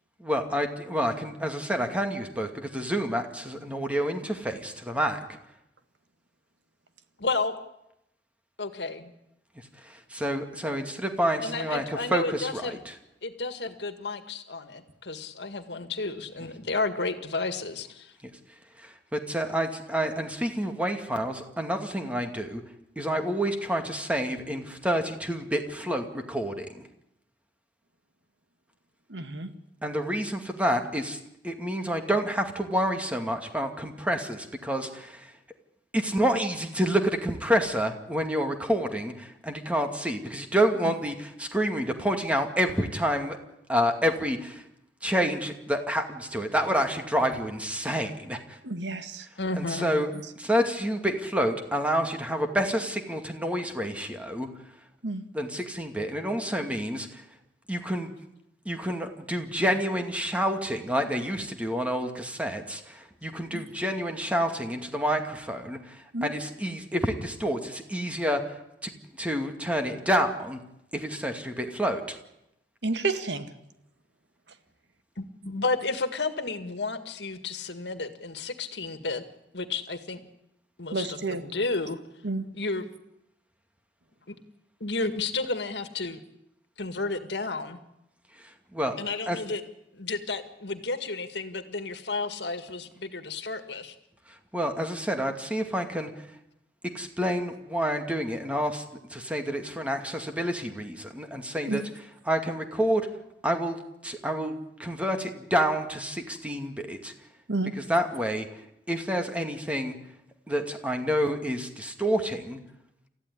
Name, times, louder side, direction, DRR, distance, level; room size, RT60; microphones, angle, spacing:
voice 1, 0.2-5.2 10.1-12.9 18.8-22.6 23.0-26.7 29.8-31.2 31.4-35.3 35.9-43.4 43.7-44.6 45.0-48.4 49.6-50.1 50.4-54.5 55.3-57.2 57.7-58.1 58.7-65.8 66.2-68.4 68.8-68.9 69.2-70.6 70.9-72.2 88.7-88.9 89.3-89.4 94.5-96.1 96.9-98.8 99.1-101.8 102.3-103.1 103.4-103.8 104.0-107.1 107.9-108.5 108.9-110.0 110.5-112.6, equal, 10° right, 5 dB, 2.3 m, -28 dB
voice 2, 7.2-7.5 8.6-9.1 11.4-12.8 13.2-18.1 49.4-49.9 75.2-79.2 79.5-80.2 80.8-82.0 82.5-82.8 84.3-84.4 84.8-86.2 86.8-87.8 89.0-89.6 89.9-94.0, left 3 dB, 75° left, 10 dB, 1.9 m, -32 dB
voice 3, 29.1-29.5 40.9-41.0 48.6-49.3 55.0-55.2 63.5-63.6 66.1-66.3 72.8-73.5 80.9-81.4 82.2-82.4 101.7-101.8 107.5-107.7, right 3 dB, 80° right, 9 dB, 1.8 m, -30 dB
28.5 x 14.5 x 9.9 m, 0.86 s
head